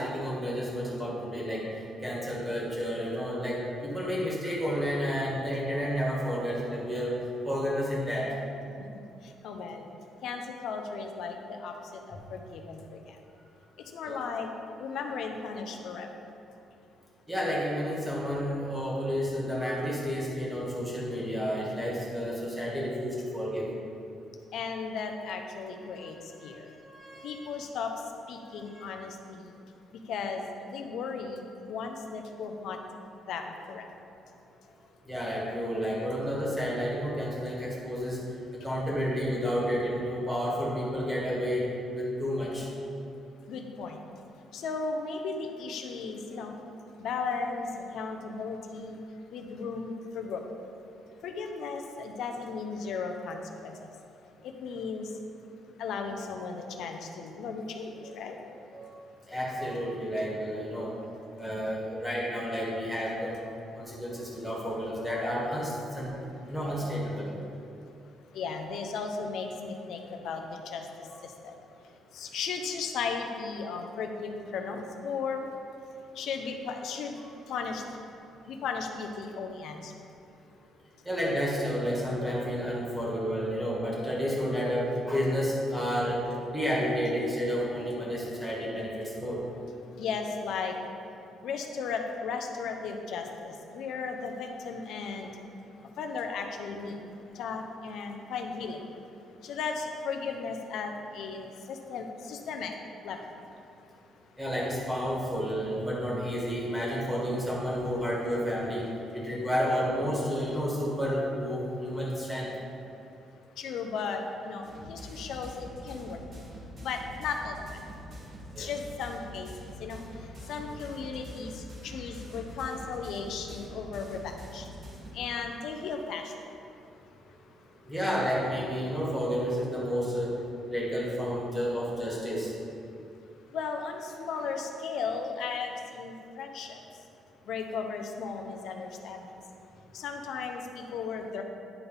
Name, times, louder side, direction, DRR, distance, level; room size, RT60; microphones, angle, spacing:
voice 1, 0.0-7.2 7.4-8.3 14.1-14.3 17.3-23.7 26.0-27.3 28.7-28.8 35.0-38.2 38.5-41.7 41.9-42.7 58.0-58.1 58.7-58.9 59.3-61.0 61.4-63.5 63.7-66.1 66.5-67.3 81.0-86.2 86.5-89.4 104.4-108.9 109.1-112.5 118.5-118.7 127.9-130.4 130.7-132.5, equal, 5° right, -5 dB, 1.6 m, -31 dB
voice 2, 9.4-9.8 10.2-13.0 13.9-14.5 14.8-16.1 24.5-26.2 26.4-26.7 27.2-27.9 28.3-29.5 30.1-31.4 31.7-32.8 33.3-33.9 43.5-44.0 44.5-46.5 47.0-49.0 49.3-50.4 51.2-53.7 54.4-55.1 55.8-58.4 68.3-70.4 70.7-70.9 71.4-71.5 72.1-75.5 76.2-77.2 77.5-77.8 78.5-79.9 90.0-90.7 91.4-95.3 96.0-97.0 97.4-98.8 99.4-102.7 103.0-103.2 113.6-116.2 116.8-117.6 118.6-119.5 119.8-120.0 120.5-124.7 125.1-126.3 133.5-136.8 137.5-139.3 139.9-141.4, left 5 dB, 65° left, 4 dB, 0.7 m, -35 dB
sound 1, 114.6-125.1, equal, 35° right, 1.3 m, -45 dB
10.0 x 4.0 x 5.4 m, 2.7 s
cardioid pair, 170°, 0 cm